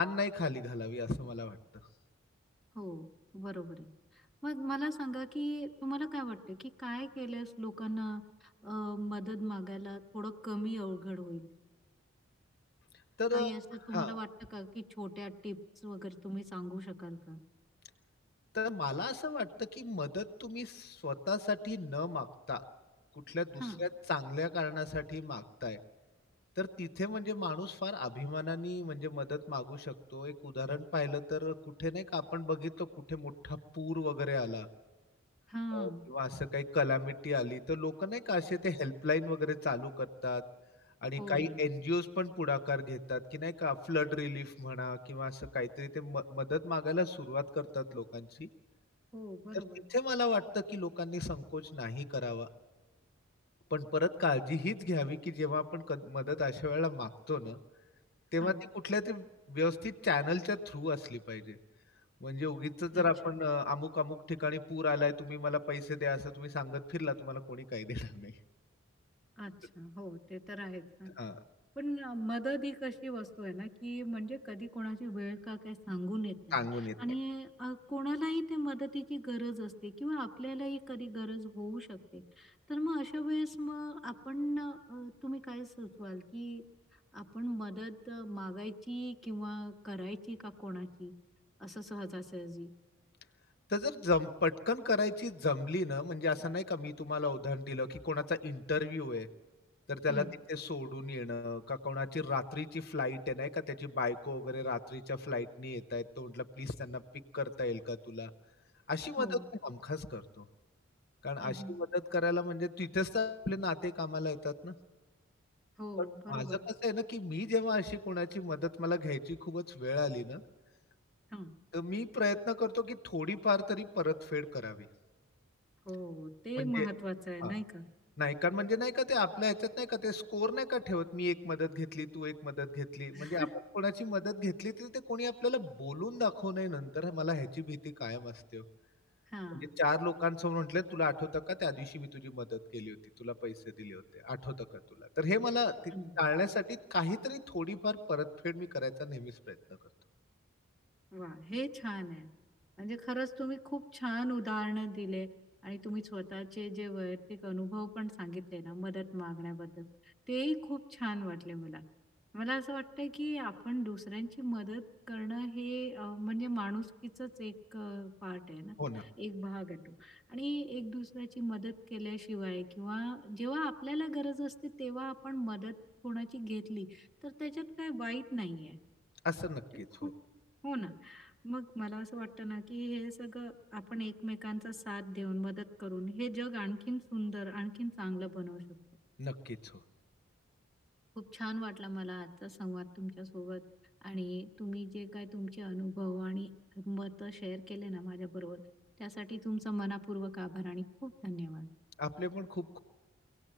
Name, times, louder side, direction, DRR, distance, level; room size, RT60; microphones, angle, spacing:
voice 1, 0.0-1.6 13.2-13.5 13.9-14.1 18.5-22.6 23.3-25.8 26.6-31.5 31.8-34.7 35.7-40.4 41.0-48.5 49.5-49.6 49.9-52.5 53.7-57.6 58.3-61.6 62.2-68.3 71.2-71.4 76.5-77.0 93.7-99.3 99.9-107.0 107.3-108.3 108.9-110.5 111.2-114.7 116.0-120.4 121.7-124.9 126.6-126.9 127.4-127.5 128.2-133.5 133.7-138.6 139.5-144.5 145.0-149.6 168.8-169.0 179.2-180.1 189.2-189.8 202.0-202.8, left 3 dB, 50° left, 7 dB, 0.9 m, -34 dB
voice 2, 2.7-3.9 4.4-8.2 8.6-11.5 13.3-15.6 15.8-17.4 23.6-23.8 35.5-36.1 41.2-41.6 49.1-49.9 58.4-58.6 62.9-63.0 69.4-71.1 71.8-76.6 77.0-86.6 87.1-91.1 91.6-92.7 100.1-100.3 109.2-109.5 111.4-111.8 115.8-116.6 121.3-121.5 125.8-127.8 133.1-133.5 139.3-139.7 145.9-146.1 151.1-152.3 152.8-155.3 155.6-159.8 160.3-161.8 162.3-168.8 169.2-175.8 176.0-178.8 180.0-180.1 180.6-188.6 191.2-193.6 194.0-196.5 196.8-198.6 199.0-201.7, equal, ahead, 1 dB, 1.2 m, -39 dB
23.5 x 17.5 x 7.7 m, 1.3 s
head